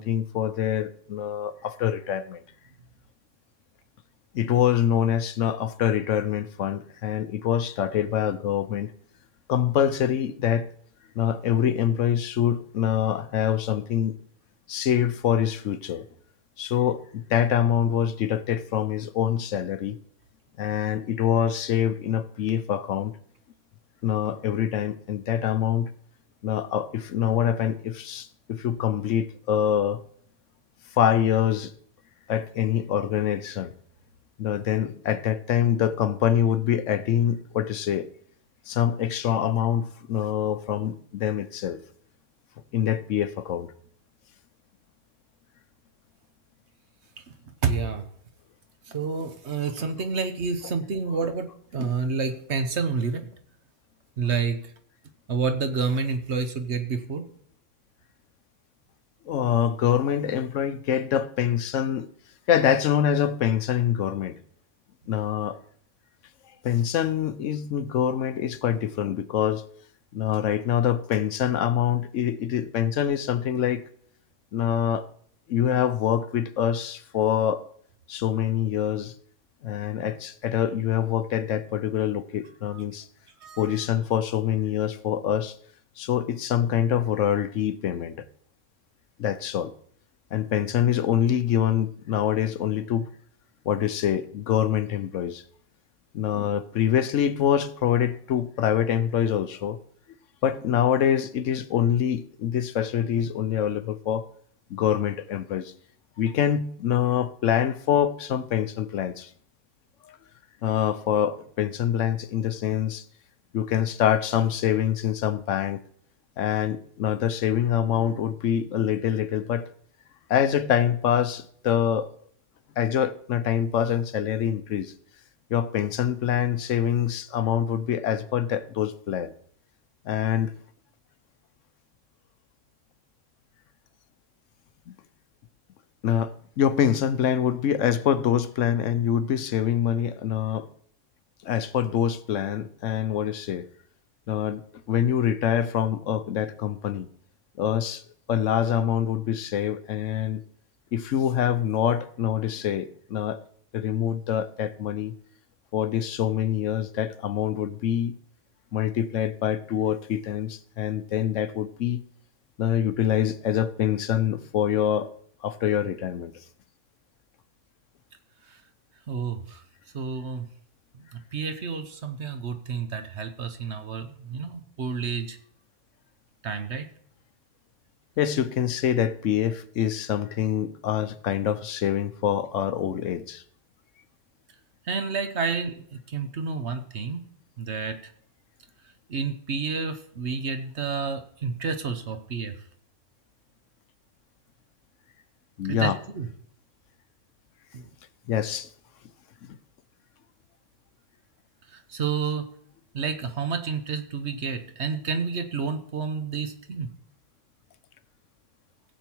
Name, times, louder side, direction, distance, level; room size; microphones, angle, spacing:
voice 1, 0.0-2.4 4.3-8.9 9.5-10.7 11.2-14.2 14.7-16.1 16.6-20.0 20.6-23.1 24.0-25.9 26.4-30.0 30.9-31.7 32.3-33.7 34.4-38.1 38.7-41.8 42.7-43.7 59.3-62.1 62.5-64.4 65.1-65.6 66.6-69.6 70.1-73.8 74.5-75.0 75.5-77.6 78.1-79.1 79.6-83.1 83.6-85.5 86.0-88.3 89.2-89.7 90.3-93.1 93.7-95.4 96.1-99.8 100.4-104.3 104.7-105.7 106.2-109.3 110.0-110.2 110.6-113.0 113.5-115.8 116.4-119.7 120.3-122.1 122.8-124.9 125.5-129.3 130.0-130.5 134.9-135.0 136.0-140.7 141.4-143.7 144.3-144.6 144.9-147.1 147.6-148.0 148.3-150.4 150.9-153.4 153.7-155.1 155.7-158.1 158.7-162.0 162.6-165.1 165.4-166.3 178.2-183.4 195.6-196.0 198.3-198.7 199.5-199.6, left 9 dB, 80° left, 1.0 m, -25 dB
voice 2, 47.6-48.0 48.9-53.3 54.2-54.6 55.3-57.2 82.7-82.8 83.4-83.7 169.1-169.6 169.9-170.5 170.9-175.4 176.4-176.9 184.9-187.2 187.6-188.0 189.1-192.5 195.7-196.3 197.7-197.8 201.9-202.5 202.9-206.9, right 5 dB, 60° right, 1.4 m, -29 dB
15.5 x 7.4 x 4.6 m
omnidirectional pair, 1.3 m